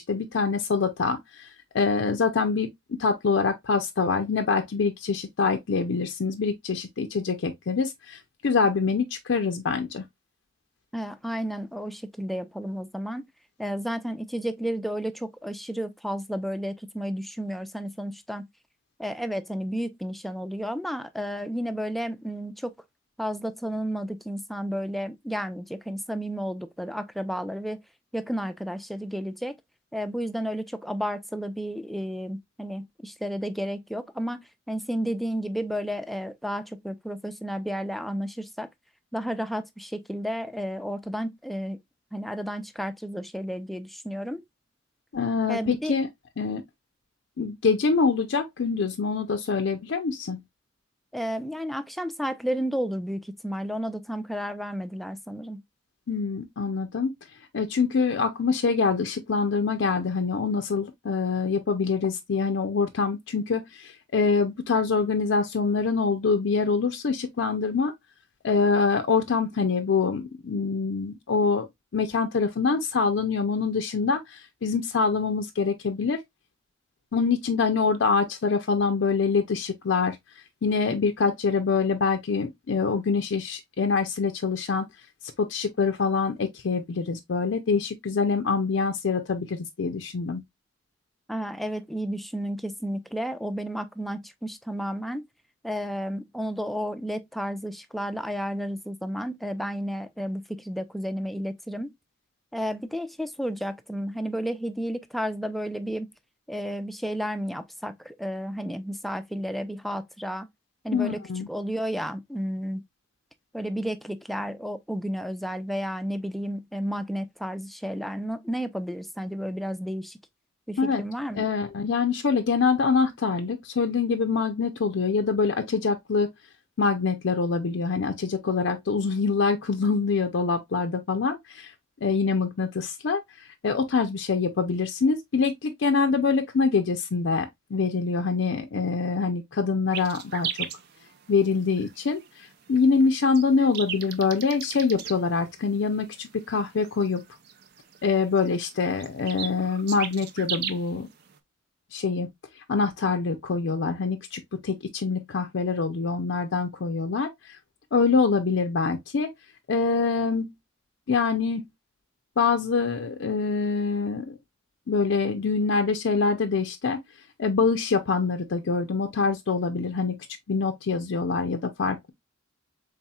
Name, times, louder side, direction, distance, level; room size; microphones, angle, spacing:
voice 1, 0.0-2.7 3.0-10.0 45.1-46.1 46.4-46.6 47.4-50.4 56.1-57.1 57.5-67.9 68.4-71.7 71.9-76.2 77.1-80.2 80.6-84.8 85.4-90.4 110.9-111.5 120.8-121.0 121.3-126.3 126.8-131.7 132.0-133.2 133.6-137.5 137.7-140.7 141.3-147.2 148.0-151.1 151.9-152.3 152.7-157.6 157.9-159.3 159.7-160.5 161.1-161.6 162.4-164.4 164.9-167.0 167.4-172.1, left 5 dB, 70° left, 0.5 m, -25 dB
voice 2, 10.9-13.3 13.6-18.5 19.0-22.7 23.2-27.8 28.1-29.6 29.9-38.7 39.1-41.8 42.1-44.4 45.5-46.0 51.1-55.6 91.3-95.2 95.6-101.9 102.5-106.1 106.5-110.5 110.8-111.2 111.5-112.8 113.5-120.2 120.7-121.5, equal, ahead, 0.3 m, -32 dB
sound 1, 139.9-151.4, right 8 dB, 55° right, 0.5 m, -37 dB
4.2 x 3.6 x 2.2 m
head